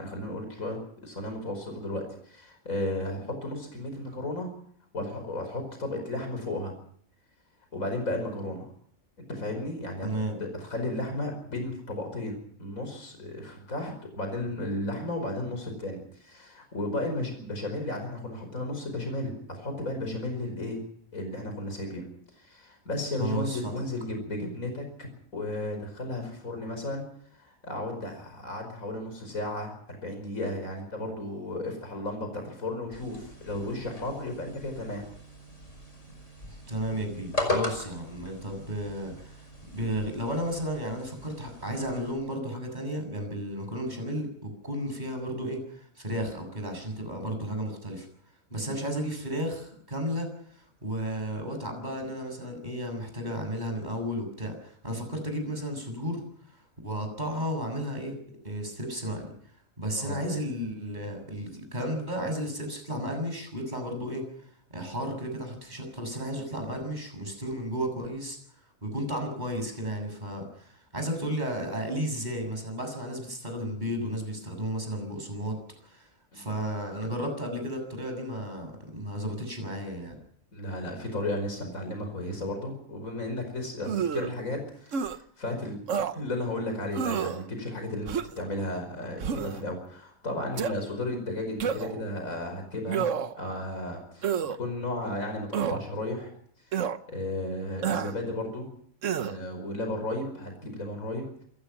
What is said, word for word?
خلينا نقول شويه صينيه متوسطه دلوقتي، آه، هتحط نص كميه المكرونه وهتحط وهتحط طبقه لحم فوقها، وبعدين بقى المكرونه. انت فاهمني؟ يعني هت- تمام. هتخلي اللحمه بين طبقتين، نص تحت وبعدين اللحمه وبعدين النص التاني، وباقي المش- البشاميل. يعني احنا كنا حطينا نص البشاميل، هتحط بقى البشاميل الايه اللي احنا كنا سايبينه. بس يا باشا، خلاص وانزل وانزل فهمتك. جب- بجبنتك ودخلها في الفرن مثلا. اقعد قعدت حوالي نص ساعة أربعين دقيقة. يعني انت برضو افتح اللمبة بتاعت الفرن وشوف، لو الوش احمر يبقى انت كده تمام. تمام يا كبير، خلاص يا عم. طب آه، ب... لو انا مثلا يعني انا فكرت ح... عايز اعمل لهم برضو حاجه تانية جنب المكرونه بشاميل، وتكون فيها برضو ايه، فراخ او كده، عشان تبقى برضو حاجه مختلفه. بس انا مش عايز اجيب فراخ كامله و... واتعب بقى ان انا مثلا ايه محتاجه اعملها من اول وبتاع. انا فكرت اجيب مثلا صدور واقطعها واعملها ايه إيه، ستريبس مقلي. بس انا اه. عايز ال... ال- الكلام ده، عايز الستريبس يطلع مقرمش ويطلع برضو ايه حار كده كده، احط فيه شطه. بس انا عايزه يطلع مقرمش ومستوي من جوه كويس، ويكون طعمه كويس كده يعني. ف عايزك تقول لي اقليه ازاي. مثلا بسمع ناس بتستخدم بيض وناس بيستخدموا مثلا بقسماط، فانا جربت قبل كده الطريقه دي ما ما ظبطتش معايا يعني. لا لا، في طريقة لسه متعلمها كويسة برضو. وبما انك لسه بتختار الحاجات، فهات ال- اللي انا هقول لك عليه ده. يعني ما تجيبش الحاجات اللي انت كنت بتعملها آه، جديدة في الاول. طبعا صدور الدجاج انت كده كده آه، هتجيبها، آه، تكون نوع يعني متقطع شرايح. آه، الزبادي برضو، آه، ولبن رايب، هتجيب لبن رايب.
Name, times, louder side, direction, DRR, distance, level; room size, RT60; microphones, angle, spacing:
voice 1, 0.0-4.5 4.9-6.7 7.7-8.7 9.3-20.8 21.1-22.1 22.4-25.1 25.3-27.0 27.3-35.0 48.5-48.7 60.0-60.2 76.3-76.5 80.5-85.8 86.1-93.1 93.4-96.3 97.1-98.7 99.2-101.2, left 1 dB, 80° left, 4 dB, 5.5 m, -34 dB
voice 2, 10.0-10.4 23.2-23.8 36.5-39.4 39.7-48.1 48.5-56.6 56.8-58.2 58.4-59.3 59.8-64.3 64.7-68.4 68.8-75.6 75.8-76.1 76.3-80.2, equal, 30° right, 5 dB, 7.1 m, -33 dB
sound 1, 32.9-42.1, left 2 dB, 60° left, 5.8 m, -38 dB
sound 2, 83.8-84.3 84.9-85.2 85.9-86.1 86.9-87.4 88.1-88.4 89.2-89.6 90.6-90.7 91.6-92.0 92.9-93.4 94.2-94.6 95.5-95.8 96.7-97.0 97.8-98.1 99.0-99.4, right 7 dB, 65° right, 1.3 m, -29 dB
28.0 x 16.0 x 5.9 m, 0.62 s
omnidirectional pair, 1.4 m